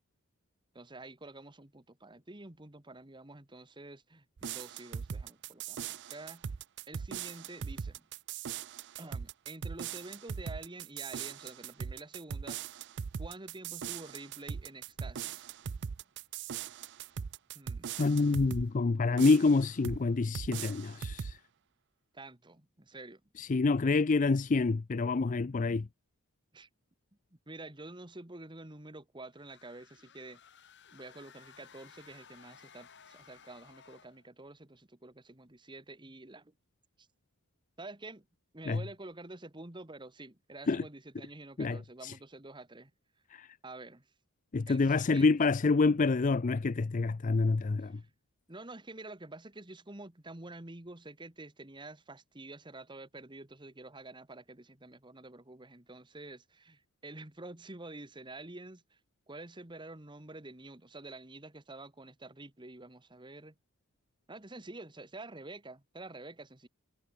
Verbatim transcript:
Entonces ahí colocamos un punto para ti y un punto para mí. Vamos entonces dos y dos. Déjame colocarlo acá. El siguiente dice: um, entre los eventos de Alien y Alien, o sea, la primera y la segunda, ¿cuánto tiempo estuvo Ripley en Éxtasis? Hmm. Como para mí como cincuenta y siete años. Tanto, en serio. Sí, no, creí que eran cien, pero vamos a ir por ahí. Mira, yo no sé por qué tengo el número cuatro en la cabeza, así que voy a colocar aquí catorce, que es el que más se está acercando. Déjame colocar mi catorce, entonces tú colocas cincuenta y siete y la... ¿Sabes qué? Me duele colocar de ese punto, pero sí, era cincuenta y siete años y no catorce. Vamos entonces dos a tres. A ver. Esto te va a servir para ser buen perdedor, no es que te esté gastando, no te da drama. No, no, es que mira, lo que pasa es que yo soy como tan buen amigo, sé que te tenías fastidio hace rato haber perdido, entonces te quiero ganar para que te sientas mejor, no te preocupes. Entonces, el próximo dice, Aliens, ¿cuál es el verdadero nombre de Newt? O sea, de la niñita que estaba con esta Ripley, y vamos a ver. No, este es sencillo, esta era Rebeca, esta era Rebeca, sencillo.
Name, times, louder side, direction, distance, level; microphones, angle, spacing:
voice 1, 0.7-6.5 6.9-8.0 9.0-12.7 13.2-15.4 17.5-17.9 22.1-23.2 26.5-26.7 27.5-30.4 30.9-36.5 37.0-37.1 37.8-38.2 38.5-42.9 43.6-44.0 44.7-45.5 47.8-48.1 48.5-59.0 59.3-63.5 64.3-66.7, right 2 dB, 20° right, 1.5 m, -48 dB
sound 1, 4.4-18.7 19.2-20.0 20.3-21.4, right 7 dB, 50° right, 0.4 m, -40 dB
voice 2, 18.0-21.4 23.4-25.9 38.7-38.8 40.7-40.8 41.6-42.1 43.3-43.6 44.5-48.0, left 3 dB, 35° left, 0.4 m, -27 dB
sound 2, 29.3-34.3, left 7 dB, 50° left, 3.2 m, -58 dB
head